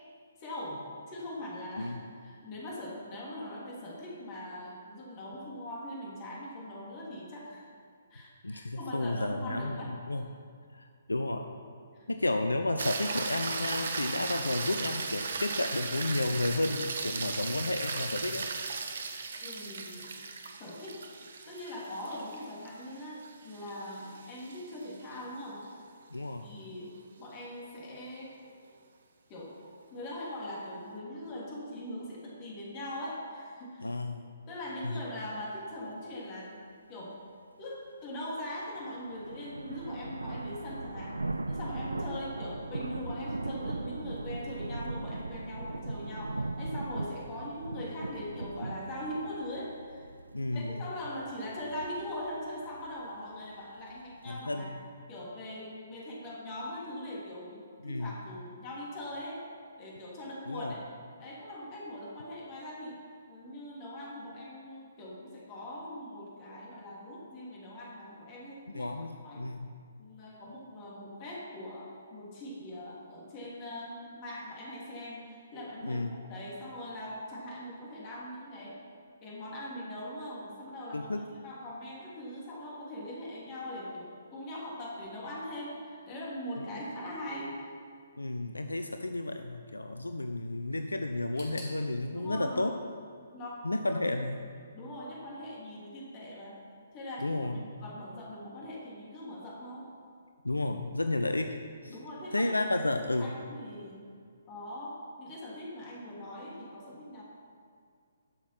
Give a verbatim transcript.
Sẽ ổn chứ không phải là nếu mà sở nếu mà nói về sở thích mà ví dụ nấu không ngon thế mình trái mình không nấu nữa thì chắc không bao giờ nấu ngon được mất. Đúng rồi, cái kiểu nếu mà sở thích của em ờ, thì sẽ là vừa giúp em kiểu tiếp cận được với nhiều người hơn với kiểu sản phẩm ngon nhất em có sở thích. Ừ, sở thích tất nhiên là có rồi, không phải tặng luôn á, là em thích chơi thể thao đúng không, Đúng rồi. thì bọn em sẽ kiểu người ta hay gọi là kiểu những người chung chí hướng sẽ tự tìm đến nhau ấy. À, Tức là những người nào mà thích trò nói chuyện là kiểu cứ từ đâu ra tức là mọi người tự nhiên ví dụ bọn em bọn em đến sân chẳng hạn, thế xong bọn em chơi kiểu bình thường bọn em sẽ chơi với những người quen chơi với nhau thôi, bọn em quen nhau cũng chơi với nhau, thế xong rồi sẽ có những người khác đến kiểu gọi là giao hữu một thứ ấy, ừ. thế xong đầu là chỉ là chơi giao hữu thôi, xong chơi xong bắt đầu là mọi người bạn lại hẹn nhau hoặc là kiểu về về thành lập nhóm các thứ để kiểu thi thoảng rủ nhau đi chơi ấy để kiểu cho đỡ buồn ấy, đấy cũng là một cách mở rộng quan hệ. Ngoài ra thì như nấu ăn thì bọn em kiểu cũng sẽ có một cái gọi là group riêng về nấu ăn mà bọn em hay hay Wow. hỏi ừ, có một một bếp của một chị ờ, ở trên ờ, mạng mà em hay xem, là bạn Ừ. thêm đấy xong rồi là chẳng hạn mình có thể đăng những cái cái món ăn mình nấu đúng không, xong bắt đầu là mọi người sẽ vào comment các thứ, xong rồi có thể liên hệ với nhau để kiểu cùng nhau học tập để nấu ăn thêm, đấy là một cái khá là hay. Ừ. Em thấy sở thích như vậy kiểu giúp mình liên kết được nhiều mối quan hệ hơn thì Đúng cũng rất là rồi, tốt. nó Nét quan hệ này. đúng rồi, nhất quan hệ nhìn với tiền tệ mà, thế là Đúng khi mà rồi. mình còn mở rộng được một quan hệ thì mình cứ mở rộng thôi. Đúng rồi, rất nhiều lợi ích. Đúng rồi, thế Thế còn em bao giờ thử anh thì có những cái sở thích mà anh vừa nói thì có sở thích nào?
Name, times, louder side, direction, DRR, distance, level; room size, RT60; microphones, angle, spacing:
voice 1, 0.4-7.7 8.1-9.9 11.9-12.1 19.4-20.1 20.6-21.0 21.5-25.6 26.4-26.9 27.2-28.3 29.3-29.5 29.9-33.9 34.5-36.5 36.9-37.2 37.6-41.2 41.5-50.1 50.5-54.7 55.1-59.4 59.8-60.9 61.2-63.0 63.3-68.9 69.2-69.5 70.0-78.8 79.2-87.7 92.2-92.7 93.3-94.0 94.7-96.6 96.9-99.9 101.9-102.5 103.2-104.0 104.5-107.2, left 1 dB, 30° left, -4 dB, 3.0 m, -41 dB
voice 2, 8.4-9.8 10.1-10.3 10.7-11.5 12.1-18.5 26.1-26.4 33.8-34.3 34.8-35.0 50.3-50.8 54.3-54.8 57.8-58.1 60.5-60.7 68.7-69.7 75.8-76.1 80.9-81.2 88.2-92.7 93.6-94.4 97.2-97.6 100.4-101.6 101.8-102.0 102.3-103.3, left 2 dB, 80° left, 6 dB, 0.6 m, -32 dB
sound 1, 12.8-25.2 29.6-29.7, right 4 dB, 60° right, 1.1 m, -37 dB
sound 2, 38.8-54.7, right 2 dB, 80° right, 0.5 m, -39 dB
sound 3, 91.3-94.2 94.5-95.3 95.6-95.7 96.5-96.6, left 2 dB, 45° left, 3.1 m, -53 dB
12.5 x 6.2 x 5.9 m, 2.2 s
figure-of-eight pair, 130°, 0 cm